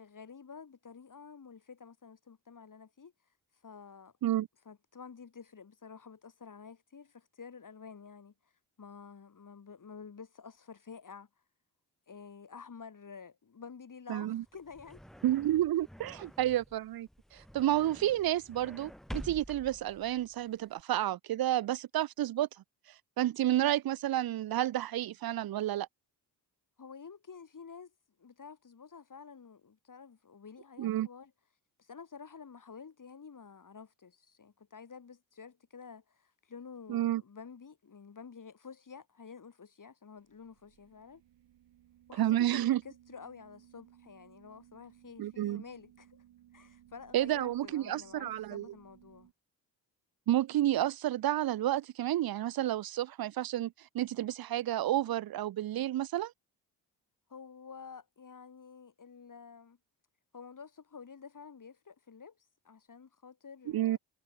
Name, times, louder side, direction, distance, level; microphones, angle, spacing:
voice 1, 0.0-3.1 3.6-4.1 4.7-8.3 8.8-11.3 12.1-15.0 26.8-27.9 28.2-31.3 31.8-41.2 42.1-46.2 46.5-49.3 57.3-59.8 60.3-62.4 62.6-64.0, left 6 dB, 45° left, 5.2 m, -50 dB
voice 2, 14.1-14.4 15.2-22.5 23.2-25.9 30.8-31.1 36.9-37.2 42.1-42.8 45.2-45.6 47.1-48.7 50.3-56.3 63.7-64.0, right 13 dB, 55° right, 0.7 m, -30 dB
sound 1, 14.4-20.8, equal, ahead, 1.0 m, -48 dB
sound 2, 40.1-49.3, right 12 dB, 80° right, 5.6 m, -61 dB
supercardioid pair, 55°, 43 cm